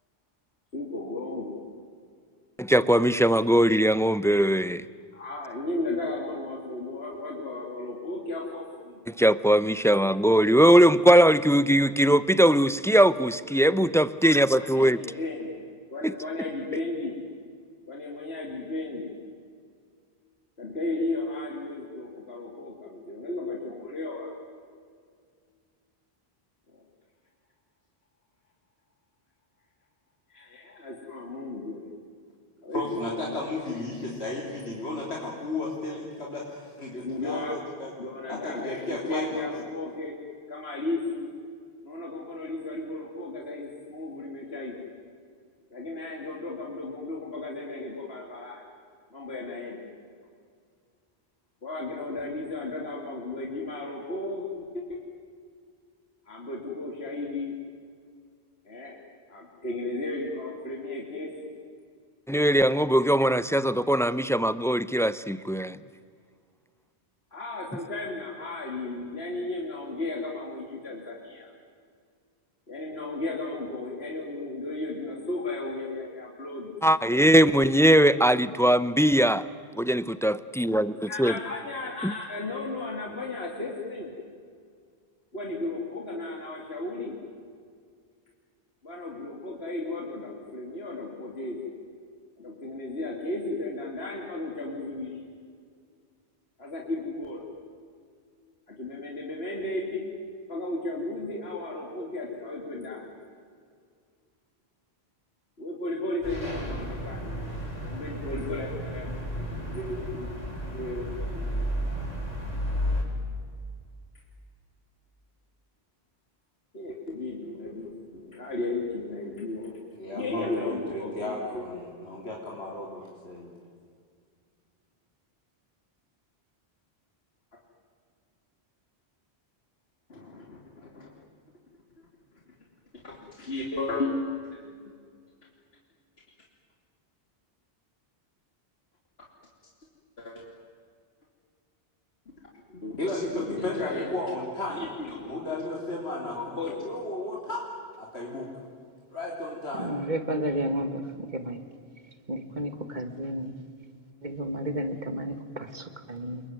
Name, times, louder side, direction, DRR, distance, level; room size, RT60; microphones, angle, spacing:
voice 1, 0.7-1.6 5.1-9.0 14.5-15.5 15.9-17.2 17.9-19.2 20.6-24.3 26.7-26.8 30.3-31.9 32.6-33.4 37.0-40.1 40.5-41.3 41.8-44.8 45.7-48.6 49.1-49.9 51.6-55.0 56.3-57.5 58.6-59.0 59.3-61.6 67.3-71.5 72.7-77.7 78.2-78.3 81.1-84.1 85.3-87.2 88.8-91.7 92.4-95.2 96.6-97.4 98.7-100.0 100.5-103.1 105.6-110.3 110.7-111.1 111.3-111.5 116.7-119.8 120.1-121.7 130.1-131.1 132.0-132.1 132.9-134.2 134.4-134.9 140.2-140.4 142.3-144.2 144.7-145.6 146.2-146.7, left 2 dB, 70° left, -1 dB, 3.1 m, -35 dB
voice 2, 2.6-4.8 9.1-15.0 16.0-16.1 62.3-65.8 76.8-79.4 79.8-81.3 82.0-82.1, equal, 5° left, 15 dB, 0.5 m, -21 dB
voice 3, 32.7-37.9 38.3-39.4 119.9-123.5 143.0-144.9 145.2-147.6 148.0-148.6 149.1-150.0, left 2 dB, 90° left, -3 dB, 3.8 m, -34 dB
sound 1, 106.2-113.0, equal, 40° left, 6.8 m, -32 dB
voice 4, 149.8-151.6 152.3-153.5 154.2-156.4, equal, 45° right, 8 dB, 2.0 m, -32 dB
29.5 x 21.5 x 9.4 m, 2.1 s
omnidirectional pair, 1.1 m